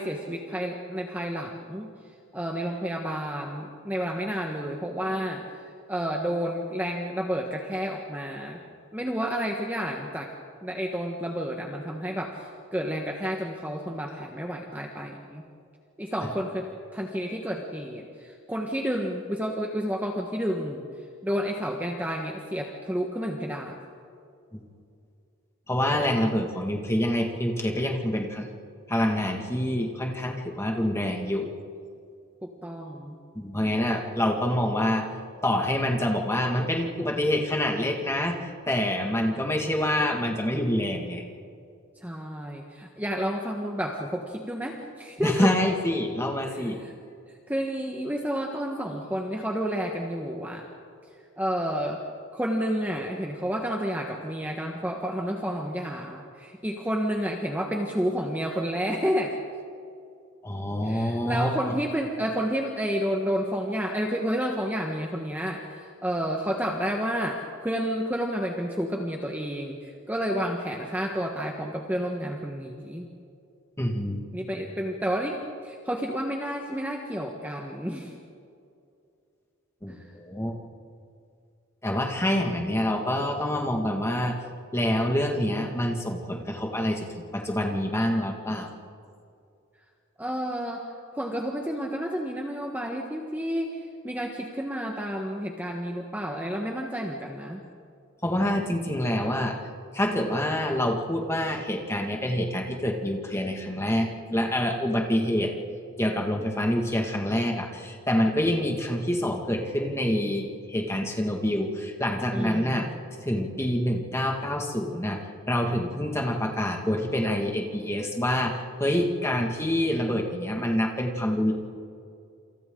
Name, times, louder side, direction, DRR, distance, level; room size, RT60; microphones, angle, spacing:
voice 1, 0.0-1.9 2.3-8.6 8.9-10.3 10.6-15.4 16.0-16.7 16.9-20.8 21.2-23.8 32.4-33.2 42.0-45.7 46.4-46.9 47.5-50.6 51.4-52.0 52.3-59.4 60.8-73.1 74.3-78.1 79.9-80.1 90.2-90.8 91.1-97.6 112.3-113.0, equal, 10° right, 1 dB, 1.4 m, -30 dB
voice 2, 25.7-28.5 28.9-31.5 33.4-35.1 35.4-41.2 45.2-46.8 60.4-61.5 73.8-74.2 79.8-80.6 81.8-84.3 84.7-88.7 98.2-99.6 99.9-105.5 106.0-112.9 113.2-115.2 115.5-121.5, left 1 dB, 10° left, 2 dB, 2.0 m, -26 dB
28.0 x 28.0 x 3.9 m, 2.5 s
head